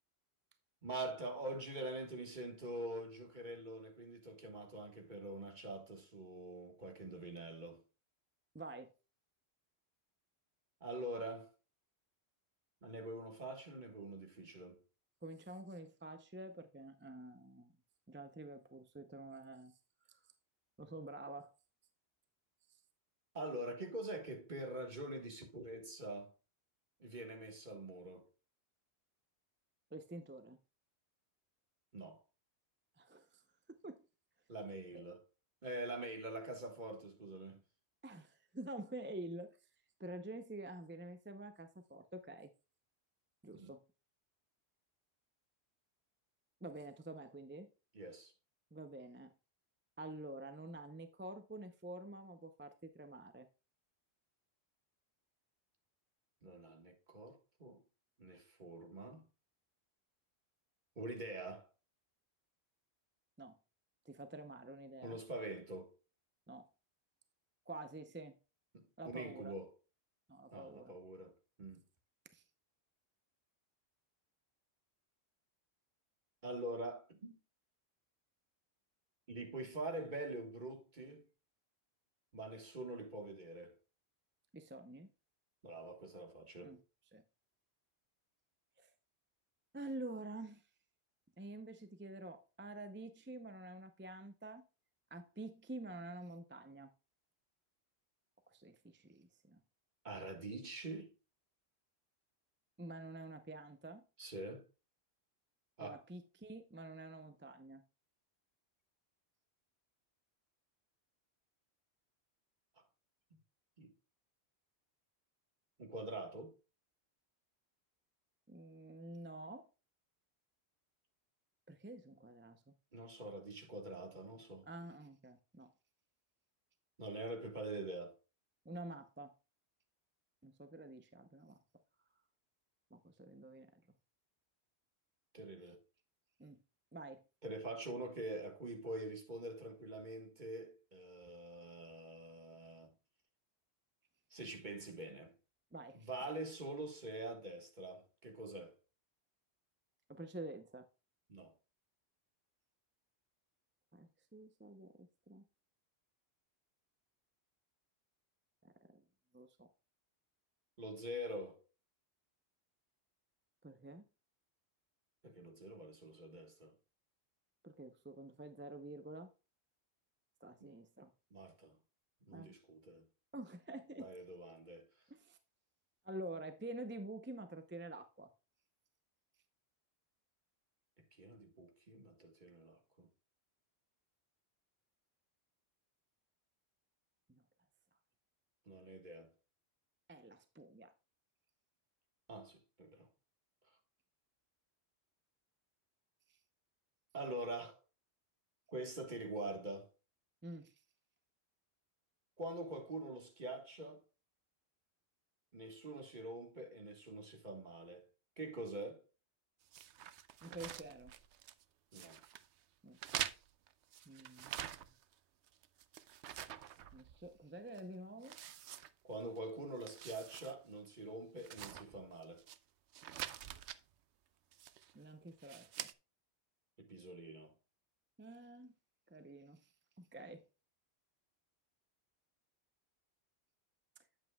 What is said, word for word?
Marta, oggi veramente mi sento giocherellone, quindi ti ho chiamato anche per una chat su qualche indovinello. Vai. Allora, ma ne vuoi uno facile o ne vuoi uno difficile? Cominciamo con il facile perché eh, già il Trivial Pursuit non è... lo so brava. Allora, che cos'è che per ragioni di sicurezza viene messa al muro? L'estintore. No, la mail. Eh, la mail, la cassaforte, scusami. La mail. Per ragioni si... Ah, viene messa in una cassaforte, ok. Mm, Giusto. Va bene, tocca a me quindi? yes. Va bene. Allora, non ha né corpo né forma, ma può farti tremare. Non ha né corpo né forma. Un'idea, No, ti fa tremare uno un'idea. spavento, No, quasi sì. La un paura. incubo. No, la Ah, una paura. paura. Mm. Allora, li puoi fare belli o brutti, ma nessuno li può vedere. I sogni? Brava, questa era Mm, facile. sì. Allora, e io invece ti chiederò, ha radici ma non è una pianta, ha picchi ma non è una montagna. Oh, questo è difficilissimo. Ha radici? Ma non è una pianta, Sì. poi ha Ah, picchi ma non è una montagna. un quadrato? Mm, no, perché è un quadrato? Non so, radice quadrata, non so. Ah, ok, no. Non ne ho la più pallida idea. Una mappa. Non so che radici abbia una mappa, ma questo è l'indovinello. Terribile. Mm, vai. Te ne faccio uno che- a cui puoi rispondere tranquillamente, eh, se ci pensi bene. Vai, Vale solo se è a destra. Che cos'è? la precedenza. No. Vai, su, su, a destra. Eh, non lo so. Lo zero. Perché? Perché lo zero vale solo se è a destra. Perché su- quando fai zero virgola sta a sinistra. Marta, non Eh, discute. ok. Fai le domande. Allora, è pieno di buchi ma trattiene l'acqua. È pieno di buchi, ma trattiene l'acqua. Non la sa. Non ho idea. È la spugna. Ah, sì, è vero. Allora, questa ti riguarda. Mm, Quando qualcuno lo schiaccia, nessuno si rompe e nessuno si fa male. Che cos'è? un pensiero. No. Mm, mm, non so- Cos'è che è di nuovo? Quando qualcuno la schiaccia, non si rompe e non si fa male. L'antifretta. Il pisolino. Eh, carino. Ok.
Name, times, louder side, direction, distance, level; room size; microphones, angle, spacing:
voice 1, 0.8-7.8 10.8-11.5 12.8-14.8 23.3-26.3 27.0-28.3 31.9-32.2 34.5-35.2 35.6-37.6 43.5-43.7 47.9-48.3 56.4-57.8 58.2-59.2 61.0-61.7 65.0-65.9 68.7-69.7 70.5-71.3 71.6-71.8 76.4-77.4 79.3-81.2 82.3-83.7 85.6-86.8 100.0-101.1 104.2-104.6 105.8-106.0 113.8-113.9 115.8-116.5 122.9-124.7 127.0-128.1 135.3-135.8 137.4-142.9 144.3-145.3 145.9-148.7 151.3-151.5 160.8-161.6 165.2-166.7 170.6-170.7 171.3-171.8 172.3-173.0 174.0-174.9 181.2-183.1 188.7-189.3 192.3-193.1 197.1-197.8 198.7-199.9 202.4-204.0 205.5-208.0 208.4-209.0 211.9-212.2 219.0-222.4 226.8-227.5, right 2 dB, 45° right, 1.7 m, -45 dB
voice 2, 8.5-8.9 15.2-17.7 18.1-19.8 20.1-20.2 20.8-21.5 29.9-30.6 33.0-33.4 33.7-34.0 34.9-35.0 38.0-39.6 40.0-42.5 43.4-43.8 46.6-47.7 48.7-49.3 50.0-53.5 63.4-63.6 64.0-65.2 66.5-66.7 67.7-68.4 69.0-69.5 70.3-71.0 72.3-72.4 84.5-85.1 86.6-86.8 87.1-87.2 88.8-88.9 89.7-90.6 91.4-94.6 95.1-96.9 98.5-99.6 102.8-104.0 105.8-107.8 118.5-119.7 121.7-122.7 124.7-125.7 128.6-129.3 130.4-131.6 132.9-133.7 136.4-136.6 136.9-137.2 145.7-146.1 150.1-150.9 153.9-155.4 158.6-159.0 159.3-159.7 163.6-164.0 167.6-169.3 170.4-171.1 172.3-172.5 173.3-174.1 175.1-175.4 176.0-178.3 187.3-187.4 190.1-190.9 196.3-196.4 200.4-200.7 210.4-211.1 212.8-213.0 214.1-214.8 216.9-218.4 224.9-225.9 228.2-228.7 229.1-229.7 230.0-230.4, right 2 dB, 15° right, 0.5 m, -49 dB
sound 1, 209.7-211.6 211.9-212.5 213.0-215.1 215.5-217.4 217.7-217.8 218.2-219.4 219.7-220.5 220.8-220.9 221.4-222.6 222.9-223.8 224.5-224.9 225.4-225.9, right 11 dB, 85° right, 0.9 m, -46 dB
9.2 x 8.2 x 2.3 m
omnidirectional pair, 1.1 m